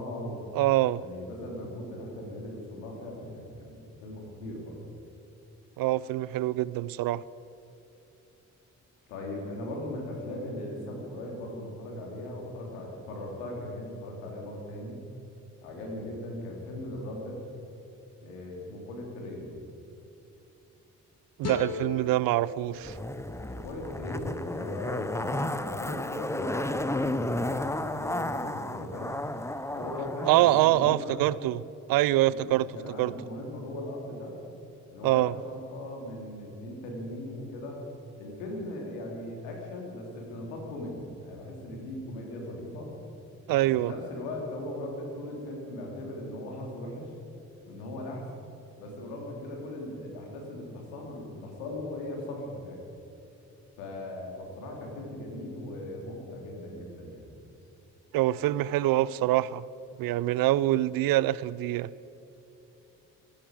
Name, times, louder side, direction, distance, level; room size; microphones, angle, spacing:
voice 1, 0.0-0.4 1.0-4.8 9.1-15.0 15.6-17.4 18.2-19.5 23.5-29.1 29.7-31.2 32.3-34.4 34.9-37.8 38.2-42.9 43.6-47.1 47.6-48.2 48.8-52.8 53.8-57.2, left 1 dB, 80° left, 3.0 m, -39 dB
voice 2, 0.5-1.0 5.8-7.2 21.4-23.0 30.3-31.6 31.9-33.1 35.0-35.3 43.5-43.9 58.1-59.6 60.0-61.9, right 15 dB, 60° right, 0.5 m, -25 dB
sound 1, 21.4-24.6, left 4 dB, 40° left, 1.6 m, -40 dB
Zipper (clothing), 22.8-30.5 30.8-30.9, left 1 dB, 5° left, 0.8 m, -32 dB
16.0 x 15.5 x 5.0 m
hypercardioid pair, 45°, 40 cm